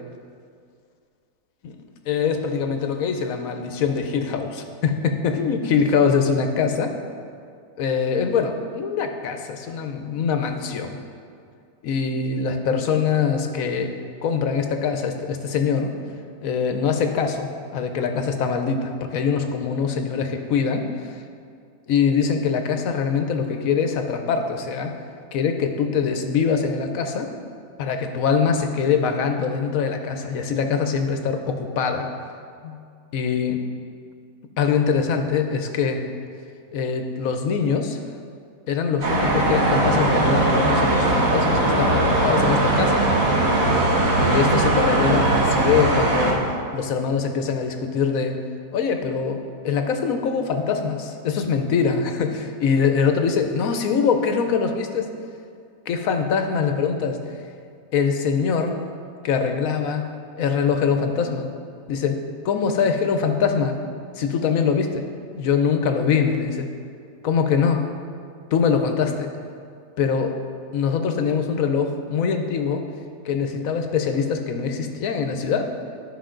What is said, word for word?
Es prácticamente lo que dice la maldición de Hill House. Hill House es una casa, eh, bueno, una casa, es una, una mansión. Y las personas que compran esta casa, este, este señor, eh, no hace caso a de que la casa está maldita, porque hay unos como unos señores que cuidan y dicen que la casa realmente lo que quiere es atraparte, o sea, quiere que tú te desvivas en la casa para que tu alma se quede vagando dentro de la casa y así la casa siempre estar ocupada. Y algo interesante es que eh, los niños eran los únicos que pasaban por la cosas que estaban ocupados en esta casa. Y esto se revela así de cuando los hermanos empiezan a discutir de, oye, pero en la casa nunca hubo fantasmas, eso es mentira. Y el otro dice, no, sí hubo, ¿qué nunca los viste? ¿Qué fantasmas? Le preguntas. El señor que arreglaba el reloj era un fantasma. Dice, ¿cómo sabes que era un fantasma si tú también lo viste? Yo nunca lo vi, me dice. ¿Cómo que no? Tú me lo contaste. Pero nosotros teníamos un reloj muy antiguo que necesitaba especialistas que no existían en la ciudad.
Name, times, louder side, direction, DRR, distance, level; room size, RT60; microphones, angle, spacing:
voice 1, 2.1-6.9 7.8-11.0 11.8-13.9 14.2-15.9 16.4-21.2 21.9-25.0 25.3-27.3 27.8-32.1 32.6-32.8 33.1-33.6 34.6-36.0 36.7-38.0 38.7-43.1 44.0-46.4 46.7-48.4 48.7-55.1 55.9-57.3 57.9-58.8 59.2-61.5 61.9-63.8 64.2-65.0 65.3-66.7 67.2-67.9 68.5-69.3 70.0-70.4 70.7-72.9 73.2-75.7, left 6 dB, 70° left, 6 dB, 1.1 m, -23 dB
sound 1, 39.0-46.3, right 2 dB, 65° right, 1.7 m, -20 dB
12.5 x 5.1 x 3.8 m, 2.3 s
omnidirectional pair, 1.6 m